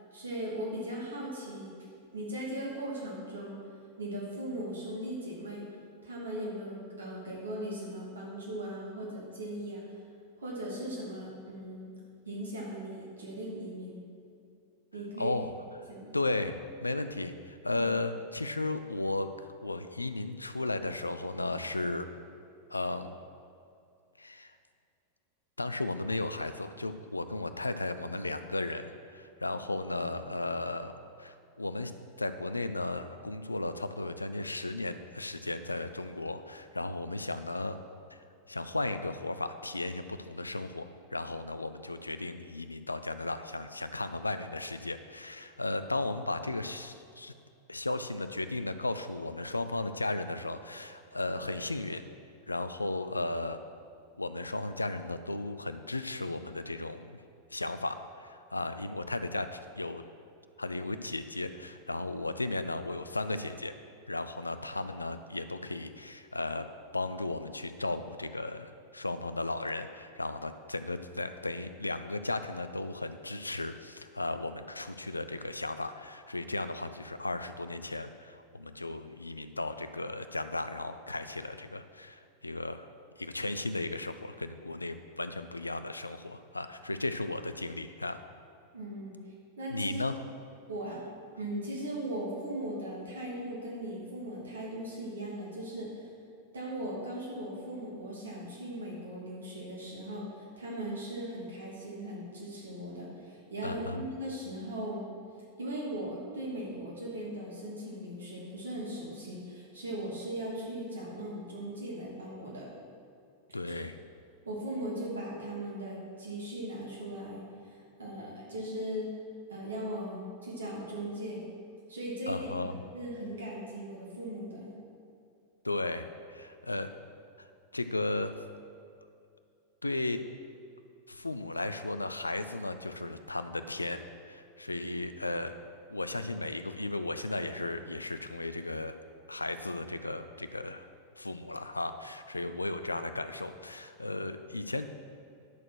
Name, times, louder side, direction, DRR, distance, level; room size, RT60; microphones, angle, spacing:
voice 1, 0.1-1.7 2.1-3.6 4.0-5.7 6.0-10.0 10.4-11.9 12.2-14.1 14.9-15.3 15.9-16.2 17.7-17.8 88.7-90.2 90.7-91.0 91.4-96.1 96.5-105.1 105.6-112.7 114.4-119.1 119.5-121.4 121.9-124.7, right 1 dB, 70° right, -3 dB, 2.8 m, -38 dB
voice 2, 15.2-15.5 15.8-16.6 16.8-19.3 19.6-22.1 22.7-23.2 24.2-24.5 25.6-30.9 31.2-31.9 32.2-37.8 38.1-38.2 38.5-40.9 41.1-47.3 47.7-52.0 52.5-53.6 54.2-57.2 57.5-60.0 60.6-63.7 64.1-66.7 66.9-82.9 83.2-88.2 89.7-90.1 103.6-104.0 113.5-114.0 122.3-122.8 125.6-126.9 127.4-128.4 129.8-130.2 131.1-135.5 135.9-138.9 139.3-140.9 141.2-144.9, left 2 dB, 80° left, 10 dB, 0.5 m, -35 dB
11.0 x 6.5 x 6.2 m, 2.5 s
figure-of-eight pair, 90°, 0 cm